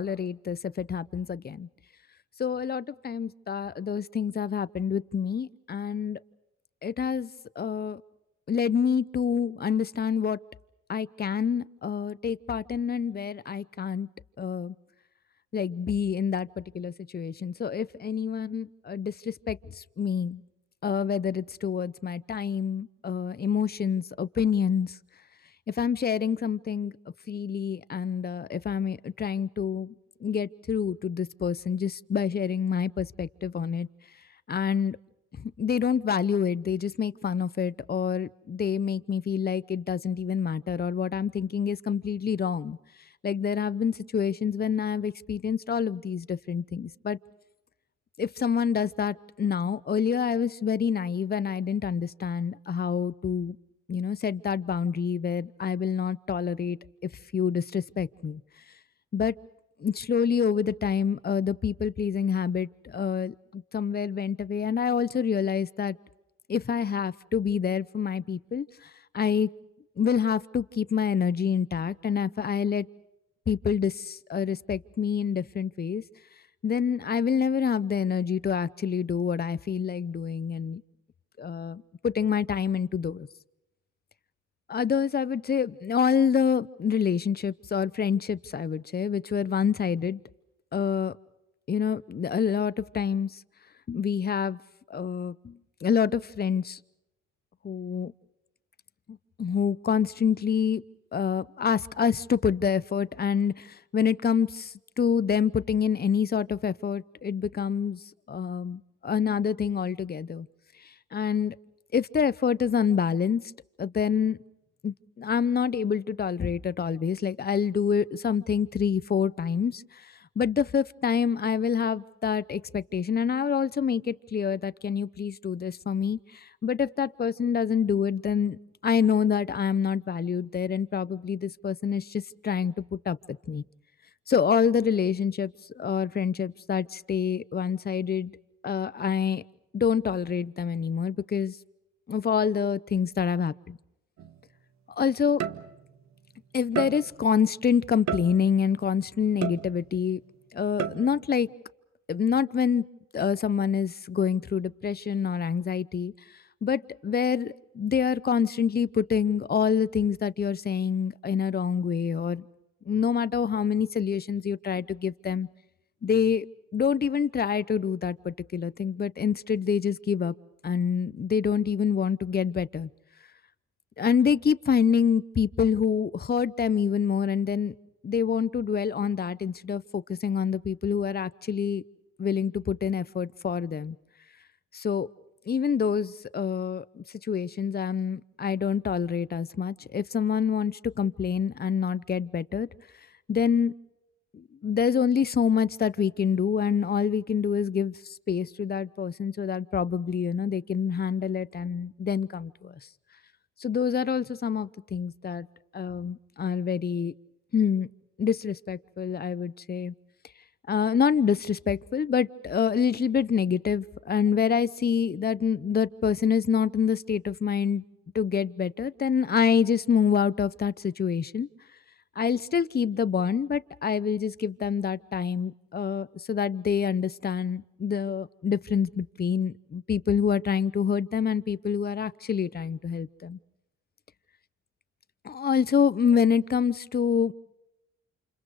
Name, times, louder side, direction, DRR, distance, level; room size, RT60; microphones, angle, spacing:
voice 1, 0.0-1.7 2.4-6.2 6.8-7.3 7.6-8.0 8.5-10.4 10.9-14.1 14.4-14.7 15.5-20.4 20.8-25.0 25.7-26.9 27.3-29.9 30.2-33.9 34.5-35.0 35.4-42.8 43.2-47.2 48.2-53.6 53.9-56.8 57.0-58.4 59.1-59.4 59.8-66.0 66.5-69.5 70.0-72.9 73.5-76.0 76.6-80.8 81.4-83.3 84.7-90.2 90.7-91.2 91.7-93.4 93.9-94.6 94.9-96.8 97.6-98.1 99.1-100.8 101.1-108.0 108.3-110.5 111.1-111.6 111.9-113.5 113.8-114.4 114.8-128.6 128.8-133.6 134.3-138.3 138.6-139.4 139.7-141.6 142.1-143.8 144.9-145.4 146.5-150.2 150.5-151.5 152.1-152.9 153.1-156.1 156.6-162.4 162.9-165.5 166.0-166.5 166.7-170.3 170.6-172.9 174.0-177.7 178.0-181.8 182.2-184.0 184.7-185.1 185.5-192.7 193.3-193.7 194.3-202.8 203.6-205.5 205.7-207.1 207.5-207.9 208.2-209.9 210.7-217.8 218.1-221.5 222.2-233.4 235.2-237.3, left 7 dB, 30° left, 17 dB, 0.8 m, -27 dB
sound 1, 144.2-144.4 145.4-146.0 146.8-147.3 148.1-148.7 149.4-150.1 150.8-151.3, right 8 dB, 65° right, 1.3 m, -32 dB
28.5 x 28.5 x 4.8 m, 0.89 s
cardioid pair, 90°, 30 cm